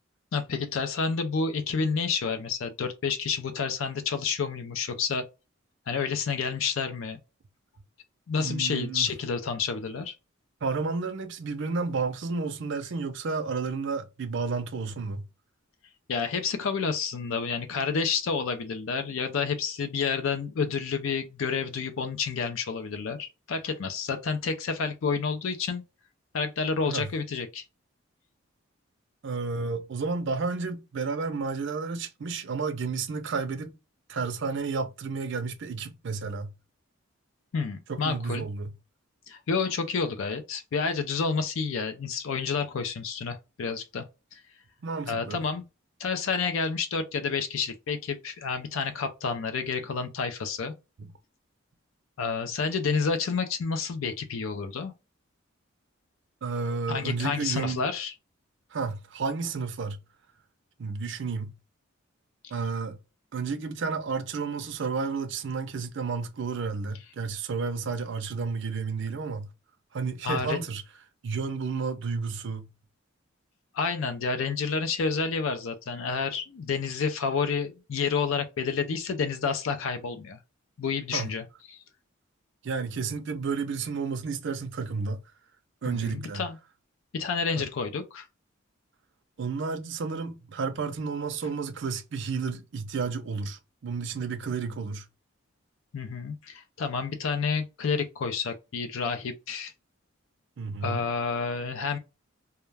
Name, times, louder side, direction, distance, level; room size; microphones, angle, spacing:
voice 1, 0.3-5.2 5.9-7.2 8.3-10.1 16.1-25.8 26.3-27.6 37.5-38.4 39.3-44.0 44.3-44.4 45.1-45.6 46.0-50.7 52.2-54.9 56.9-58.1 62.4-62.5 70.2-70.6 73.7-80.4 80.8-81.8 85.8-86.6 87.1-88.3 95.9-99.7 100.8-102.0, left 5 dB, 70° left, 0.4 m, -29 dB
voice 2, 8.4-9.1 10.6-15.3 26.9-27.1 29.2-33.7 34.1-36.5 37.9-38.7 44.8-45.4 51.0-51.1 56.4-57.8 58.7-60.0 60.8-61.5 62.5-63.0 63.3-69.5 69.9-70.8 71.2-72.7 81.1-81.3 82.6-85.2 85.8-86.4 87.5-87.6 89.4-95.1 100.6-101.0, right 4 dB, 60° right, 0.4 m, -31 dB
2.3 x 2.1 x 3.2 m
head